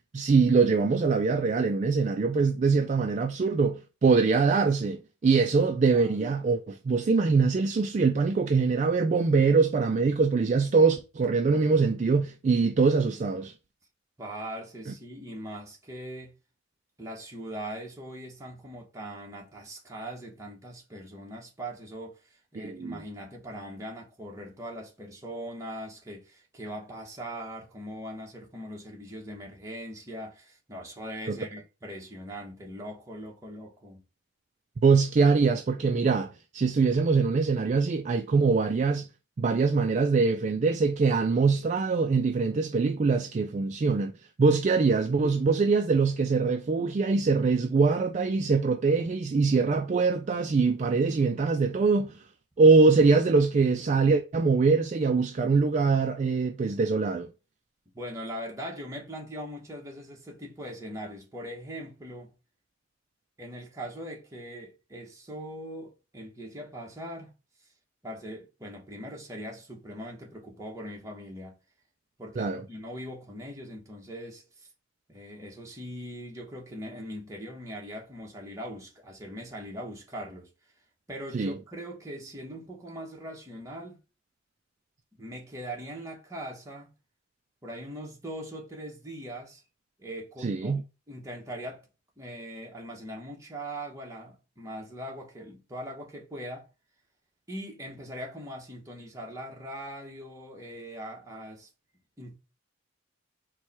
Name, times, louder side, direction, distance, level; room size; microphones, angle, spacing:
voice 1, 0.1-13.5 22.6-23.0 31.3-31.4 34.8-39.1 39.4-44.1 44.4-52.2 52.6-57.3 72.4-72.6 81.3-81.6 90.4-90.8, right 4 dB, 40° right, 0.3 m, -23 dB
voice 2, 5.6-6.2 14.2-16.4 17.0-34.0 57.9-62.3 63.4-67.3 68.0-71.5 72.2-74.7 75.1-80.5 81.1-84.0 85.1-86.9 87.6-89.6 90.0-90.8 91.1-91.9 92.2-96.7 97.5-101.7 102.2-102.4, equal, 15° right, 1.1 m, -41 dB
4.6 x 2.2 x 4.2 m
head